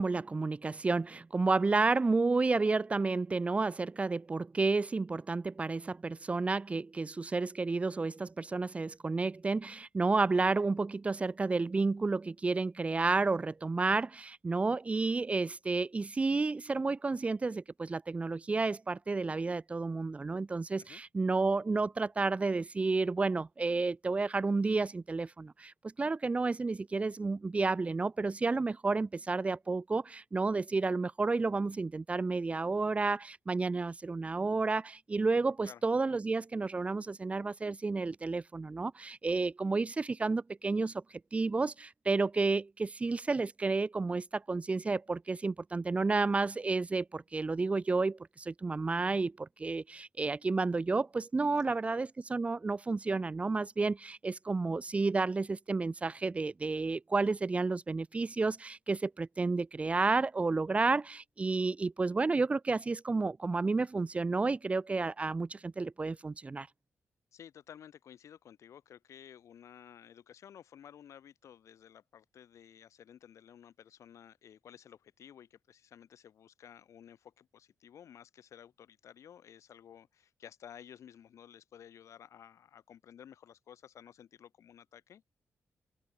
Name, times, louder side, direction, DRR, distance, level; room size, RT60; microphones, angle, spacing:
voice 1, 0.0-41.0 41.3-66.7, right 3 dB, 25° right, 1.4 m, -31 dB
voice 2, 51.7-52.0 67.3-85.3, left 9 dB, 80° left, 7.8 m, -54 dB
open air
wide cardioid pair, 135°, 5 cm